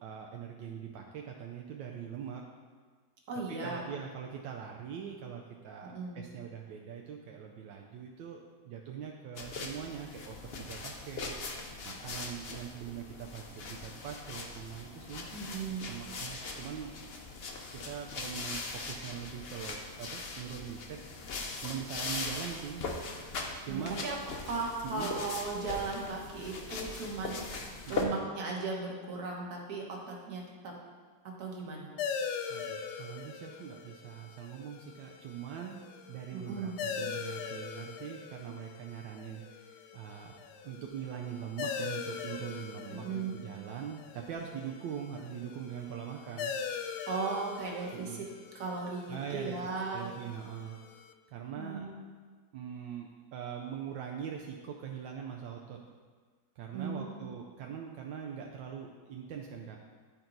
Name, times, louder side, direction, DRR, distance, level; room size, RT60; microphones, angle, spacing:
voice 1, 0.0-2.5 3.5-11.6 11.8-15.2 15.5-15.6 15.9-17.0 17.7-21.0 21.6-22.9 23.6-24.0 24.8-25.1 27.9-28.2 32.5-35.8 36.1-40.4 40.6-43.1 43.3-46.5 47.9-48.3 49.1-49.6 49.9-50.8 51.3-51.9 52.5-55.8 56.6-59.8, right 8 dB, 85° right, 1 dB, 1.3 m, -42 dB
voice 2, 3.3-3.8 5.8-6.2 15.3-15.9 23.7-24.2 24.5-27.4 27.9-30.7 31.2-31.9 36.3-36.8 42.9-43.3 47.1-48.3 48.5-50.1 51.5-52.0 56.7-57.2, right 4 dB, 60° right, -2 dB, 1.7 m, -37 dB
sound 1, 9.3-28.0, left 3 dB, 55° left, 0.6 m, -40 dB
sound 2, 32.0-51.1, left 6 dB, 70° left, 1.1 m, -42 dB
11.0 x 4.4 x 3.9 m, 1.5 s
omnidirectional pair, 2.0 m